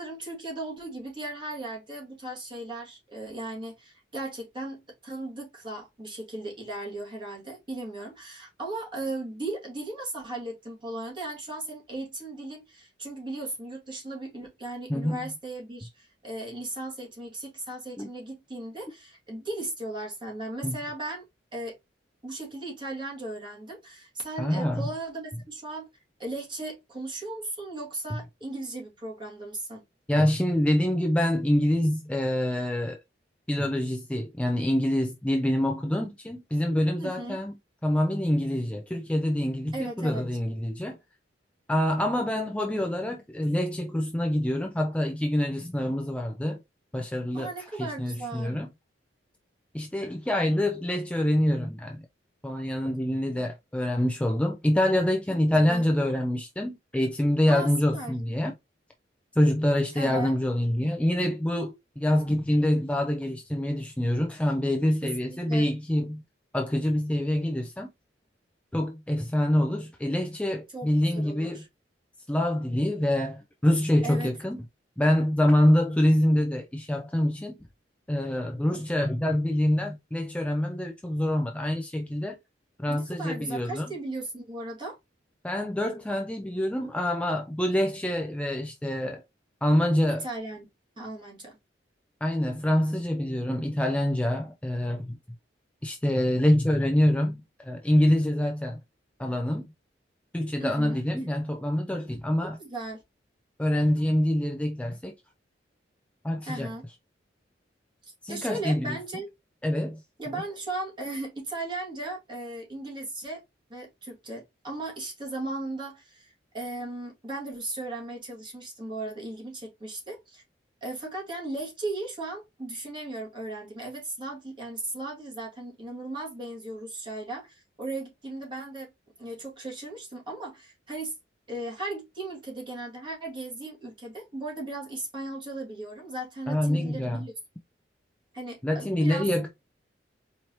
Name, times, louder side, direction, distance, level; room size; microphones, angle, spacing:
voice 1, 0.0-21.3 21.5-21.8 22.2-25.9 26.2-29.8 37.0-37.4 39.7-40.3 47.3-48.5 55.3-55.4 55.7-55.8 57.5-58.1 60.0-60.3 65.0-65.7 70.7-71.7 74.0-74.3 82.9-85.0 90.2-90.7 91.0-91.6 100.6-101.0 102.6-103.0 106.4-106.9 108.0-109.3 110.2-113.4 113.7-120.4 120.8-128.9 129.2-131.1 131.5-137.3 138.3-139.3, right 2 dB, 25° right, 1.8 m, -37 dB
voice 2, 14.9-15.3 18.0-18.1 20.6-20.8 24.4-24.9 30.1-33.0 33.5-37.5 37.8-41.0 41.7-46.6 46.9-48.7 49.7-52.0 52.4-58.5 59.4-66.2 66.5-67.9 68.7-71.6 72.3-74.6 75.0-77.6 78.1-82.4 82.8-83.9 85.4-89.2 89.6-90.2 92.2-95.2 95.8-98.8 99.2-99.7 100.3-102.6 103.6-105.1 106.2-106.7 108.2-109.0 109.6-110.0 136.5-137.2 138.6-139.5, left 1 dB, 5° left, 0.4 m, -26 dB
4.5 x 2.8 x 2.8 m
head